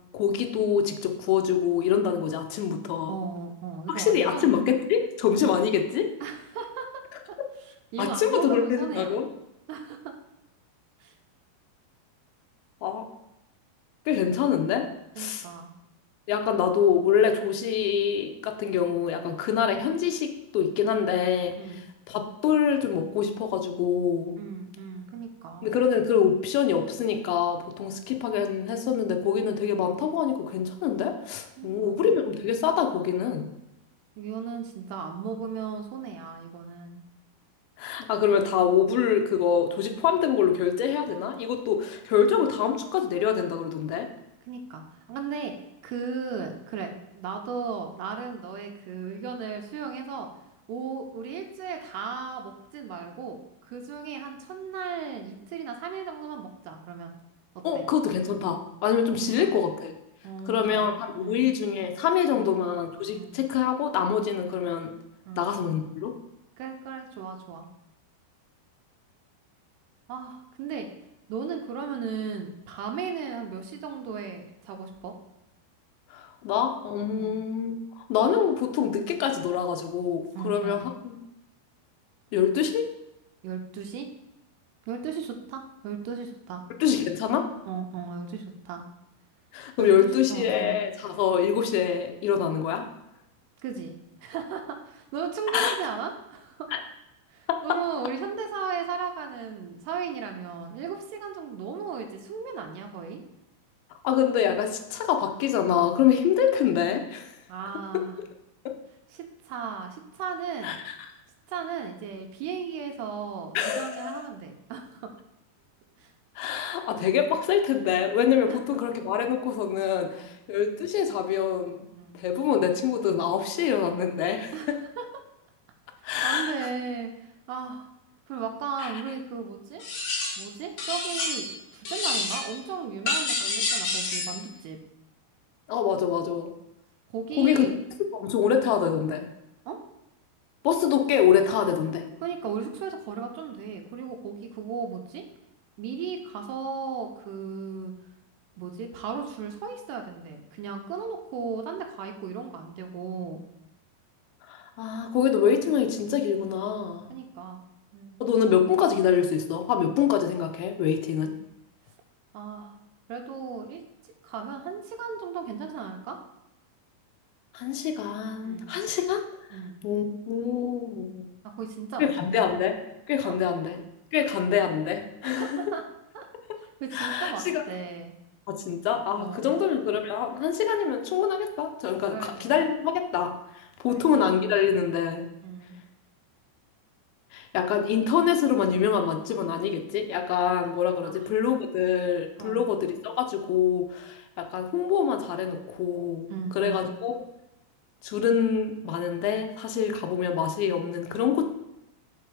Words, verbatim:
고기도 직접 구워주고 이런다는 거지, 아침부터. 어, 어, 확실히 그러니까 아침 맞겠지? 점심 아니겠지? 이유가 안 아침부터 그렇게 보여서 서운해요. 해준다고? 아, 꽤 괜찮은데? 그러니까. 약간 나도 원래 조식 같은 경우 약간 그날의 현지식도 있긴 한데 음, 밥을 좀 먹고 싶어가지고 음, 음, 근데 그러니까. 그런 데는 그런 옵션이 없으니까 보통 스킵하긴 했었는데 거기는 되게 많다고 하니까 괜찮은데? 오, 그러니까. 오브리면 되게 싸다 거기는. 이거는 진짜 안 먹으면 손해야, 이거는. 아 그러면 다 오불 그거 조식 포함된 걸로 결제해야 되나? 이것도 결정을 다음 주까지 내려야 된다 그러던데? 그니까. 아, 근데 그, 그래. 나도 나름 너의 그 의견을 수용해서 오, 우리 일주일 다 먹진 말고 그 중에 한 첫날 이틀이나 삼 일 정도만 먹자. 그러면 어 어때? 그것도 괜찮다. 아니면 좀 질릴 것 같아. 그러면 음, 한 오 일 음, 중에 삼 일 정도만 조식 체크하고 나머지는 그러면 음. 나가서 먹는 걸로? 그래, 그래. 좋아, 좋아. 아, 근데 너는 그러면은 밤에는 몇 시 정도에 자고 싶어? 나? 응, 음, 나는 보통 늦게까지 놀아가지고 응, 그러면 응. 한 열두 시? 열두 시? 열두 시 좋다. 열두 시 좋다. 열두 시 괜찮아? 어, 어, 열두 시 좋다. 그럼 어, 어. 열두 시에 자서 일곱 시에 일어나는 거야? 그지? 너 충분하지 않아? 너무 우리 현대사회에 살아가는 사회인이라면 일곱 시간 정도 너무 이제 숙면 아니야, 거의? 아 근데 약간 시차가 바뀌잖아. 그러면 힘들 텐데. 아, 시차. 시차는, 시차는 이제 비행기에서 조정을 하면 돼. 아 되게 빡셀 텐데. 왜냐면 보통 그렇게 말해놓고서는 열두 시에 자면 음. 대부분 내 친구들은 아홉 시에 일어났는데. 안 돼. 아, 그리고 약간 우리 그 뭐지? 뭐지? 저기 둘째 날인가? 엄청 유명한 데 가겠잖아, 거기 만둣집. 아 맞아 맞아. 거기 그 거기, 엄청 오래 타야 되던데. 어? 버스도 꽤 오래 타야 되던데. 그러니까 우리 숙소에서 거리가 좀 돼. 그리고 거기 그거 뭐지? 미리 가서 그 뭐지? 바로 줄 서 있어야 된대. 그냥 끊어놓고 딴 데 가 있고 이런 거 안 되고. 아 거기도 웨이팅라인이 진짜 길구나. 어, 하니까. 음. 너는 몇 분까지 기다릴 수 있어? 한 몇 분까지 생각해? 웨이팅은? 아, 그래도 일찍 가면 한 시간 정도 괜찮지 않을까? 한 시간. 응, 한 시간? 응. 오. 오. 아, 거기 진짜 꽤 맛있대. 간대한데? 꽤 간대한데? 꽤 간대한데? 거기 진짜 시간. 맛있대. 아 진짜? 아 그 어, 정도면 그러면 한 시간이면 충분하겠다. 저 그러니까 가- 그래, 기다리면 하겠다. 보통은 그니까. 안 기다리는데 음, 약간 인터넷으로만 유명한 맛집은 아니겠지? 약간 뭐라 그러지? 블로그들 어, 블로거들이 써가지고 약간 홍보만 잘해놓고 음, 음. 그래가지고 줄은 많은데 사실 가보면 맛이 없는 그런 곳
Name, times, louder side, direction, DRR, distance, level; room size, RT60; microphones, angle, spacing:
voice 1, 0.1-3.2 3.9-6.1 8.0-9.3 12.8-13.1 14.1-14.9 15.2-15.5 16.3-21.6 22.1-24.4 25.6-33.5 37.8-44.1 57.6-59.9 60.5-64.9 65.4-66.1 76.1-81.2 82.3-82.9 86.8-87.5 89.5-92.9 95.5-95.8 96.7-96.8 97.5-97.8 104.0-107.3 107.9-108.0 110.6-111.0 113.5-114.2 116.4-121.9 122.2-124.5 126.0-126.7 128.8-128.9 135.7-136.5 137.4-137.7 138.1-139.3 140.6-142.1 154.5-157.1 158.2-161.4 167.5-169.2 169.8-171.3 172.0-173.8 174.1-175.6 176.9-177.6 178.5-185.3 187.3-196.3 196.6-197.2 198.0-201.4, left 8 dB, 85° left, 5 dB, 2.2 m, -25 dB
voice 2, 3.1-4.5 6.2-7.0 7.3-7.4 7.9-9.2 9.7-10.1 11.0-11.1 15.2-15.7 21.6-21.8 24.4-25.7 31.6-32.0 34.2-37.0 44.5-45.5 45.8-50.3 50.7-57.1 57.7-57.9 59.1-59.5 60.2-60.9 61.2-61.4 62.3-62.5 63.1-63.4 65.3-65.5 66.6-67.7 70.1-70.9 71.3-75.1 77.2-77.4 80.4-80.9 83.4-84.1 84.9-86.6 87.7-88.8 89.8-90.8 93.6-94.0 94.2-96.7 97.3-103.2 107.5-108.2 109.1-110.7 111.5-115.1 116.0-116.1 118.5-118.6 120.0-120.3 122.0-122.2 124.5-125.1 126.0-127.9 128.3-129.8 130.4-131.5 131.7-134.8 137.1-137.7 139.7-139.8 142.2-145.3 145.8-147.9 148.6-153.4 157.1-157.6 157.9-158.2 162.3-162.7 163.1-163.8 164.2-166.2 168.4-168.7 169.5-169.8 171.4-172.5 173.2-173.4 175.2-175.9 176.1-176.3 176.8-178.2 179.2-179.5 182.1-182.6 183.9-184.1 185.4-185.8 191.0-191.2 192.4-192.7 196.3-196.9, right 6 dB, 80° right, 4 dB, 2.6 m, -36 dB
Sharping knife, 129.8-130.5 130.8-131.6 131.8-132.6 133.1-134.4, left 3 dB, 65° left, 2.8 m, -29 dB
5.8 x 4.8 x 4.6 m, 0.89 s
omnidirectional pair, 5.0 m